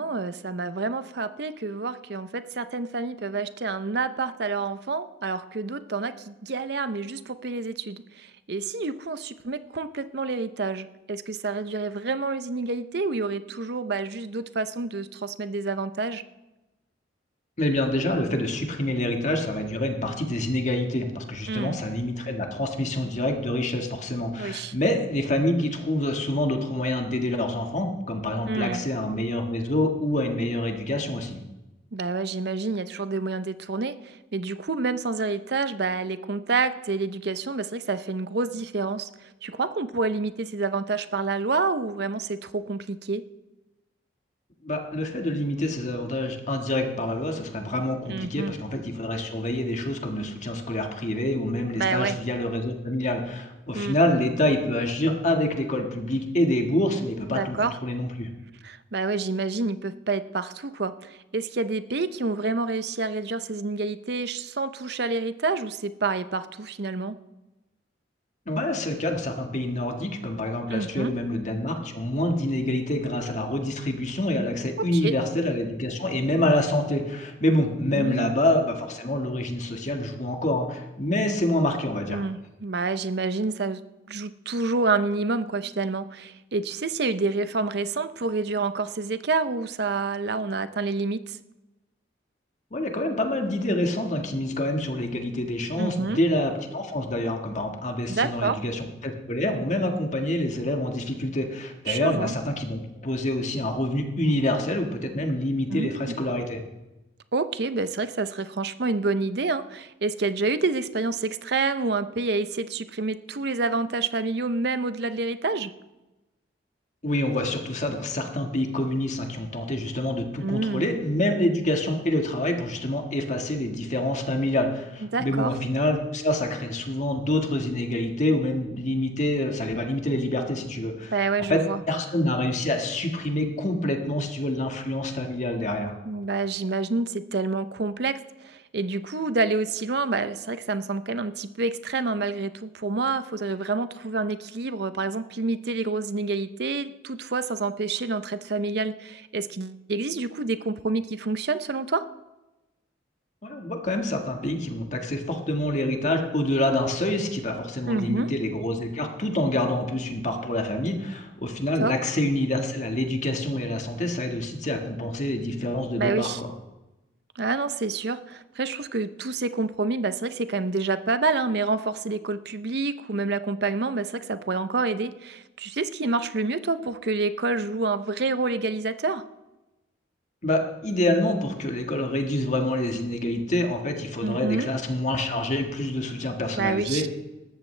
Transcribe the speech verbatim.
Heu, ça m'a vraiment frappé que voir qu'en fait certaines familles peuvent acheter un appart à leur enfant, alors que d'autres, tu en as qui galèrent, mais juste pour payer les études. Et si du coup on supprimait complètement l'héritage, est-ce que ça réduirait vraiment les inégalités ou il y aurait toujours, bah, juste d'autres façons de se transmettre des avantages? Eh bien, déjà, le fait de supprimer l'héritage, ça réduirait une partie des inégalités, parce que justement, Mmh, ça limiterait la transmission directe de richesses, forcément. oui. Mais les familles qui trouvent souvent d'autres moyens d'aider leurs enfants, comme par exemple Mmh. l'accès à un meilleur réseau ou à une meilleure éducation aussi. Bah, ouais, j'imagine, il y a toujours des moyens détournés. Mais du coup, même sans héritage, bah, les contacts et l'éducation, bah, c'est vrai que ça fait une grosse différence. Tu crois qu'on pourrait limiter ces avantages par la loi ou vraiment c'est trop compliqué? Bah, le fait de limiter ces avantages indirects par la loi, ce serait vraiment compliqué parce Mmh. qu'en fait, il faudrait surveiller des choses comme le soutien scolaire privé ou même les Bah, stages ouais. via le réseau familial. Au Mmh. final, l'État, il peut agir avec l'école publique et des bourses, mais il ne peut pas tout D'accord. contrôler non plus. Bah, ouais, j'imagine, ils peuvent pas être partout, quoi. Est-ce qu'il y a des pays qui ont vraiment réussi à réduire ces inégalités sans toucher à l'héritage ou c'est pareil partout finalement? Ouais, c'est le cas de certains pays nordiques, comme par exemple la Suède ou Mmh. même le Danemark, qui ont moins d'inégalités grâce à la redistribution et à l'accès OK. universel à l'éducation et même à la santé. Mais bon, même Mmh. là-bas, bah forcément, l'origine sociale joue encore, hein. Mais c'est moins marqué, on va dire. Mmh. Bah, j'imagine, ça joue toujours un minimum, quoi, finalement. Et tu sais s'il y a eu des réformes récentes pour réduire encore ces écarts ou ça là, on a atteint les limites? Ouais, il y a quand même pas mal d'idées récentes, hein, qui misent quand même sur l'égalité des chances Mmh. dès la petite enfance d'ailleurs, comme par exemple investir dans D'accord, l'éducation scolaire ou même accompagner les élèves en difficulté. je D'ailleurs, il y en a vois. certains qui vont proposer aussi un revenu universel ou peut-être même limiter les frais de Mmh. scolarité. OK, bah, c'est vrai que ça serait franchement une bonne idée, hein. Est-ce qu'il y a déjà eu des expériences extrêmes où un pays a essayé de supprimer tous les avantages familiaux, même au-delà de l'héritage? Oui, on voit surtout ça dans certains pays communistes, hein, qui ont tenté justement de tout Mmh. contrôler, même l'éducation et le travail, pour justement effacer les différences familiales. Mais bon, au D'accord. final, tout ça, ça crée souvent d'autres inégalités ou même limiter, euh, ça les va limiter les libertés si tu veux. Bah, ouais, En je fait, vois. personne n'a réussi à supprimer complètement, si tu veux, l'influence familiale derrière. Bah, j'imagine, c'est tellement complexe et du coup, d'aller aussi loin, bah, c'est vrai que ça me semble quand même un petit peu extrême, hein, malgré tout. Pour moi, il faudrait vraiment trouver un équilibre, par exemple, limiter les grosses inégalités, toutefois sans empêcher l'entraide familiale. Est-ce qu'il existe du coup des compromis qui fonctionnent selon toi? Ouais, on voit quand même certains pays qui vont taxer fortement l'héritage au-delà d'un seuil, ce qui va forcément limiter Mmh. les gros écarts, tout en gardant en plus une part pour la famille. Au final, Top. l'accès universel à l'éducation et à la santé, ça aide aussi, tu sais, à compenser les différences de Bah, deux parts, oui. quoi. Ah non, c'est sûr. Après, je trouve que tous ces compromis, bah, c'est vrai que c'est quand même déjà pas mal, hein, mais renforcer l'école publique ou même l'accompagnement, bah, c'est vrai que ça pourrait encore aider. Tu sais ce qui marche le mieux, toi, pour que l'école joue un vrai rôle égalisateur? Bah, idéalement, pour que l'école réduise vraiment les inégalités, en fait, il faudrait des Mmh. classes moins chargées, plus de soutien Bah, oui. personnalisé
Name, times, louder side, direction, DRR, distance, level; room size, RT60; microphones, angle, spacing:
voice 1, 0.0-16.2 21.5-21.8 24.4-24.7 28.5-28.8 31.9-39.1 39.4-43.2 48.1-48.5 51.8-52.2 53.7-54.0 57.3-57.7 58.6-67.2 70.7-71.1 74.8-75.1 77.9-78.3 82.1-83.8 84.1-91.4 95.8-96.2 98.1-98.6 101.9-102.3 105.7-106.1 107.3-115.7 120.4-120.9 125.1-125.5 131.1-131.8 136.1-152.0 157.9-158.3 161.8-161.9 165.9-166.4 167.4-179.2 184.2-184.7 186.6-187.0, right 3 dB, 60° right, 12 dB, 0.7 m, -28 dB
voice 2, 17.6-31.4 44.6-58.3 68.5-82.2 92.7-106.6 117.0-131.1 131.5-135.9 153.4-166.5 180.4-187.1, left 1 dB, 40° left, 4 dB, 1.7 m, -27 dB
19.0 x 13.5 x 3.3 m, 1.0 s
head